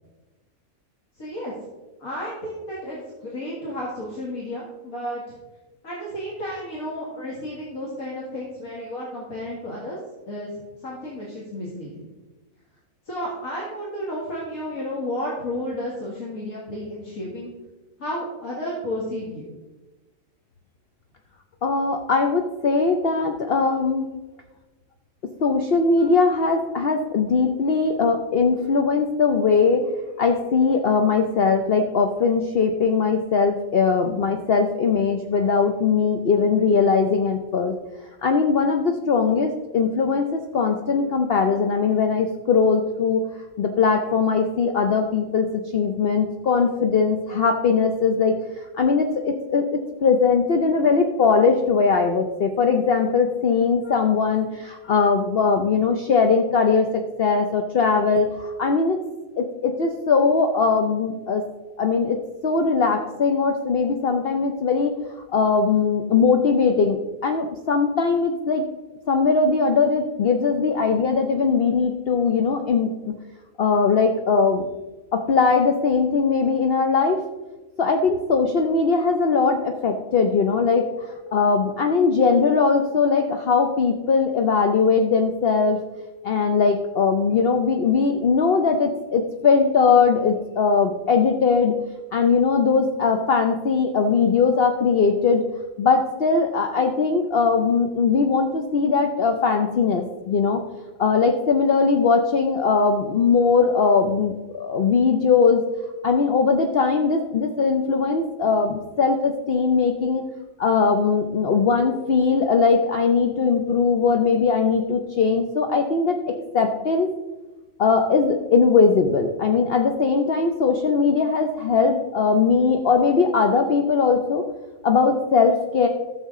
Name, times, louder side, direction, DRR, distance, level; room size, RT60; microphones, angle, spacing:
voice 1, 1.2-1.5 2.0-5.4 5.8-10.0 10.3-10.5 10.8-12.0 13.1-17.5 18.0-19.5, left 1 dB, 85° left, -4 dB, 2.2 m, -32 dB
voice 2, 21.6-24.1 25.4-29.9 30.2-37.7 38.2-43.3 43.6-48.4 48.8-59.0 59.4-61.4 61.8-62.2 62.4-64.9 65.3-67.0 67.2-68.7 69.1-72.9 73.6-74.7 75.1-77.2 77.8-85.8 86.2-91.7 92.1-95.4 95.8-100.6 101.0-105.6 106.0-110.2 110.6-116.2 116.5-117.1 117.8-124.4 124.8-125.9, left 5 dB, 55° left, 4 dB, 0.8 m, -20 dB
13.0 x 7.4 x 3.7 m, 1.2 s
omnidirectional pair, 1.4 m